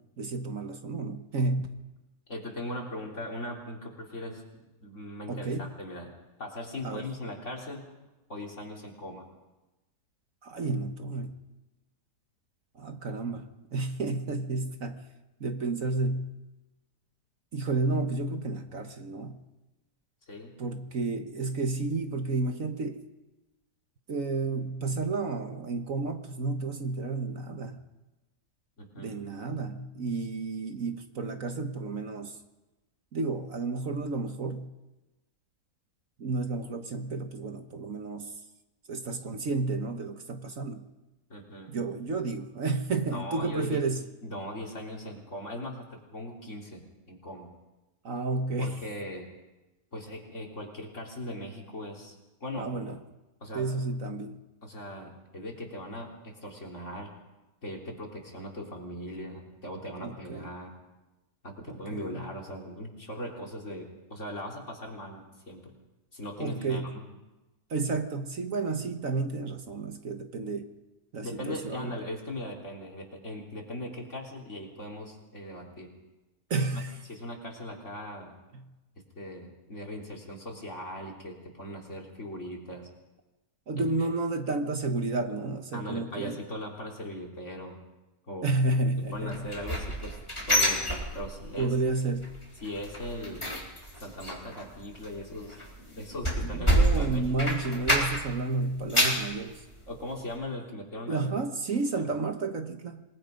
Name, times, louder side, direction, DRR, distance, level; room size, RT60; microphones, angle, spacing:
voice 1, 0.2-1.8 5.3-5.7 6.8-7.1 10.4-11.4 12.7-15.0 15.4-16.3 17.5-19.4 20.6-23.0 24.1-27.8 29.0-32.4 33.1-34.7 36.2-38.3 38.9-40.8 41.7-44.0 48.0-48.8 52.6-53.0 53.5-54.4 60.0-60.5 61.7-62.3 66.4-66.9 67.7-70.7 71.1-71.9 76.5-77.0 78.5-78.6 83.7-86.4 88.4-89.5 91.6-92.4 96.4-99.6 101.1-103.0, right 3 dB, 55° right, 6 dB, 1.6 m, -31 dB
voice 2, 2.3-6.1 6.4-7.8 8.3-9.3 20.3-20.6 28.8-29.2 41.3-41.7 43.1-43.8 44.2-47.5 48.6-49.3 49.9-52.2 52.4-52.7 53.4-53.6 54.6-57.1 57.6-60.7 61.4-65.7 66.1-67.0 71.2-76.0 76.6-76.8 77.1-78.4 79.2-82.9 83.8-83.9 85.7-87.8 88.3-88.5 89.1-90.2 90.5-90.9 91.1-91.7 92.6-93.5 94.0-97.6 99.9-101.3 101.9-102.1, left 1 dB, 45° left, -1 dB, 3.9 m, -39 dB
sound 1, 89.3-91.6 91.9-92.3 92.6-98.4 98.7-99.3 99.8-99.9 100.3-100.4, equal, 15° left, 4.0 m, -28 dB
27.0 x 20.0 x 5.3 m, 1.0 s
omnidirectional pair, 1.7 m